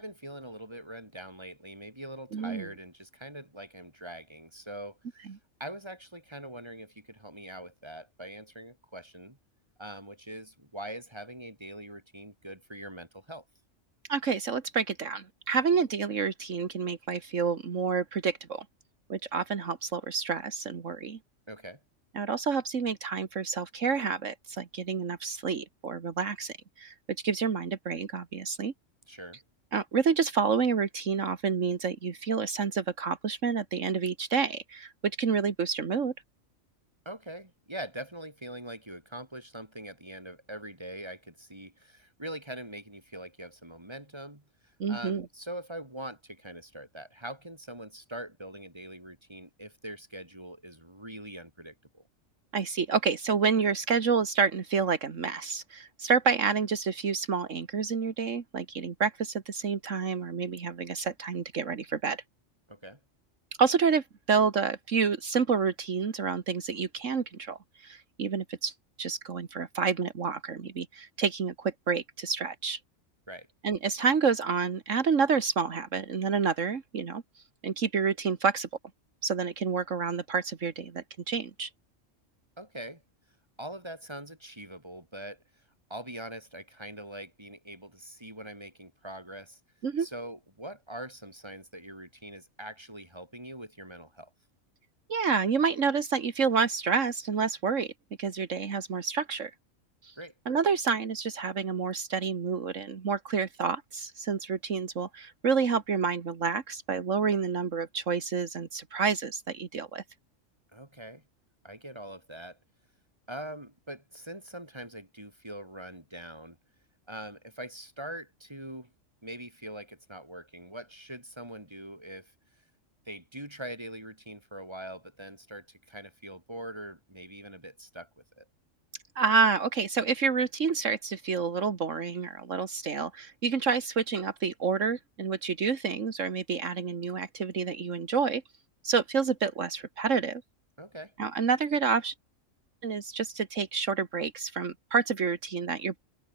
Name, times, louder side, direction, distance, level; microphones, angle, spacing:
voice 1, 0.0-5.0 5.6-9.4 9.8-13.4 21.5-21.8 29.1-29.4 37.0-44.4 44.9-52.0 62.7-63.0 73.3-73.5 82.6-83.0 83.6-85.4 85.9-89.6 90.0-94.3 100.2-100.3 110.7-111.2 111.6-112.6 113.3-116.6 117.1-118.9 119.2-122.3 123.1-128.1 128.4-128.5 140.8-141.1, right 1 dB, 20° right, 6.2 m, -43 dB
voice 2, 2.3-2.7 14.1-18.7 19.1-21.2 22.2-26.9 27.2-28.7 29.7-36.1 44.8-45.2 52.5-62.2 63.6-72.8 73.6-77.2 77.6-78.7 79.2-81.7 89.8-90.1 95.1-97.9 98.2-99.5 100.0-100.1 100.5-110.0 129.2-138.4 138.8-140.4 141.2-142.1 142.8-146.0, right 5 dB, 75° right, 1.9 m, -29 dB
omnidirectional pair, 1.3 m